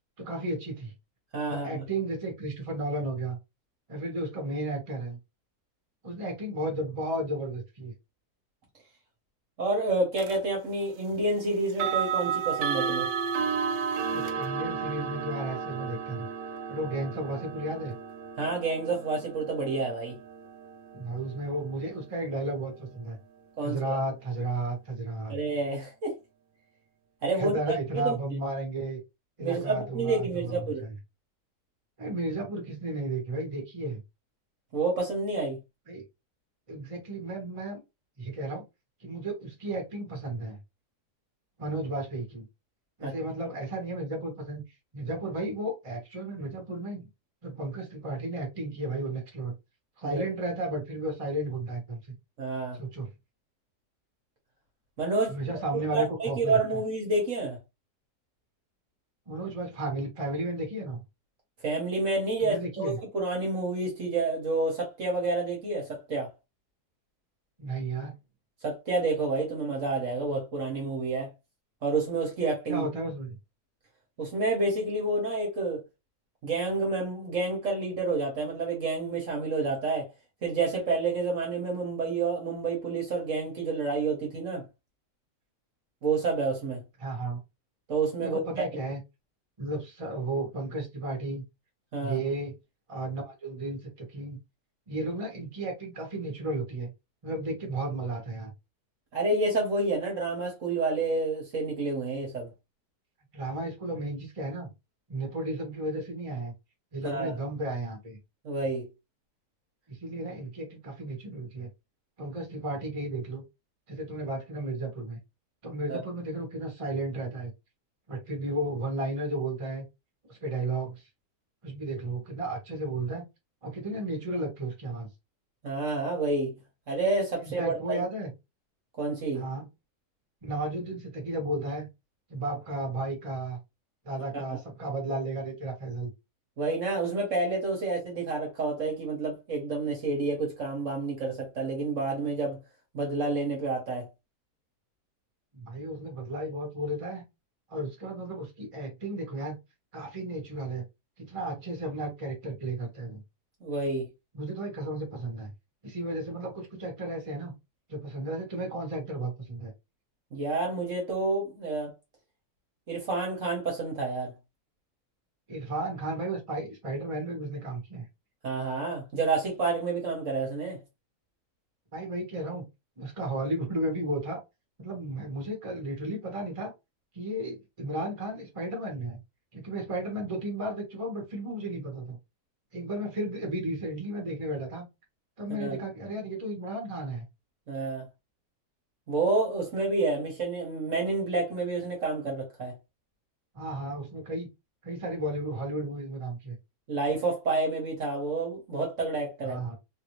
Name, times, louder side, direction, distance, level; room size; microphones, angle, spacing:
voice 1, 0.2-0.9 1.5-3.4 3.9-5.2 6.0-7.9 14.1-16.3 16.7-17.9 20.9-23.2 23.6-25.4 27.3-29.0 29.4-31.0 32.0-34.0 35.9-36.0 36.7-37.8 38.2-38.6 39.0-40.6 41.6-42.5 43.0-44.6 44.9-47.1 47.4-49.5 50.0-52.1 52.7-53.1 55.3-56.8 59.3-61.0 62.4-63.0 67.6-68.1 72.7-73.4 87.0-87.4 88.2-89.0 89.6-91.4 92.0-92.5 92.9-94.4 94.9-96.9 97.2-98.5 103.3-104.7 105.1-106.5 106.9-108.2 109.9-111.7 112.2-113.4 113.9-115.2 115.6-117.5 118.1-119.8 120.3-121.0 121.6-123.2 123.6-125.1 127.4-128.3 129.3-129.7 130.4-131.9 132.3-133.6 134.0-136.1 145.5-147.2 147.7-149.6 149.9-150.8 151.2-153.2 154.3-155.5 155.8-157.5 157.9-159.7 165.5-168.0 171.9-172.6 173.0-174.4 174.8-176.7 177.1-179.2 179.5-182.2 182.7-184.8 185.4-187.2 193.5-194.5 194.8-196.5 199.4-199.7, right 2 dB, 25° right, 1.0 m, -33 dB
voice 2, 1.3-1.8 9.6-13.1 18.4-20.1 23.6-24.0 25.3-26.1 27.2-27.6 27.9-28.2 29.4-30.8 34.7-35.6 43.0-43.1 50.0-50.2 52.4-52.8 55.0-55.4 55.9-57.6 61.6-66.3 68.6-71.3 71.8-72.9 74.2-75.8 76.4-80.1 80.4-84.6 86.0-86.8 87.9-88.6 91.9-92.2 99.1-102.5 107.0-107.4 108.4-108.9 115.9-116.0 125.6-126.5 126.9-128.0 129.0-129.4 134.5-134.6 136.6-142.6 142.9-144.1 153.6-154.1 160.3-161.9 162.9-164.3 168.4-170.8 185.5-185.8 187.7-188.0 189.1-192.7 196.9-199.6, right 3 dB, 55° right, 1.2 m, -29 dB
sound 1, 10.2-10.4 11.7-22.6, right 6 dB, 75° right, 1.0 m, -33 dB
3.1 x 2.6 x 2.9 m
omnidirectional pair, 1.8 m